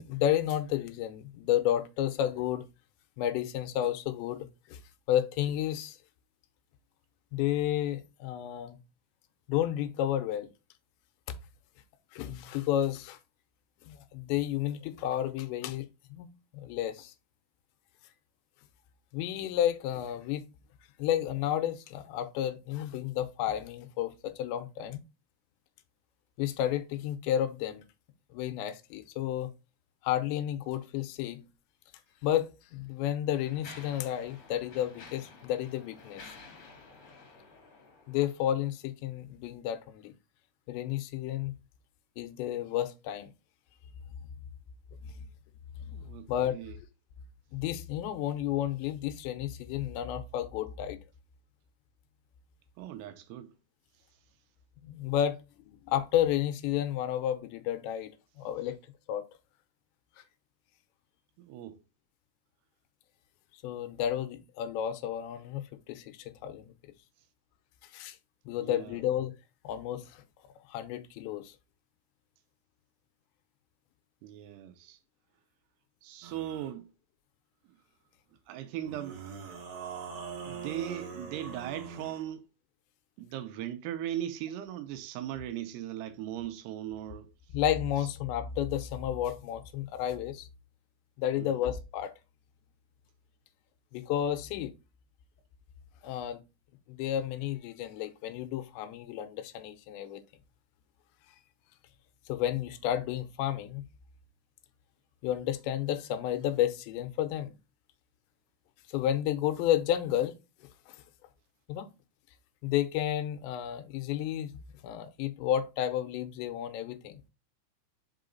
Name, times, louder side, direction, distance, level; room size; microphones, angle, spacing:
voice 1, 0.0-2.7 3.2-4.8 5.1-6.0 7.3-8.8 9.5-10.5 11.3-11.4 12.1-13.2 13.8-17.1 19.1-20.5 21.0-25.0 26.4-27.8 28.3-29.5 30.0-31.5 32.2-36.3 38.1-40.1 40.7-41.5 42.2-43.3 45.1-45.2 45.9-46.0 46.3-46.6 47.5-51.0 54.8-58.1 58.4-58.8 59.1-59.2 63.6-66.7 67.8-68.2 68.5-69.4 69.6-70.2 70.7-71.5 87.5-90.5 91.2-92.1 93.9-94.7 96.0-96.4 96.9-100.2 102.3-103.8 105.2-107.6 108.9-110.3 110.9-111.0 111.7-111.9 112.6-114.5 114.8-117.2, left 11 dB, 85° left, 3.0 m, -31 dB
Mechanisms, 32.0-32.1 32.9-38.6, left 4 dB, 45° left, 2.0 m, -52 dB
voice 2, 45.9-46.8 52.8-53.5 61.4-61.8 68.6-69.0 74.2-75.0 76.0-76.9 78.5-79.2 80.4-82.4 83.2-87.3 91.4-91.6, right 11 dB, 80° right, 2.6 m, -38 dB
sound 1, 76.2-76.7 78.8-82.3, right 6 dB, 65° right, 2.0 m, -42 dB
5.6 x 4.8 x 3.9 m
omnidirectional pair, 5.0 m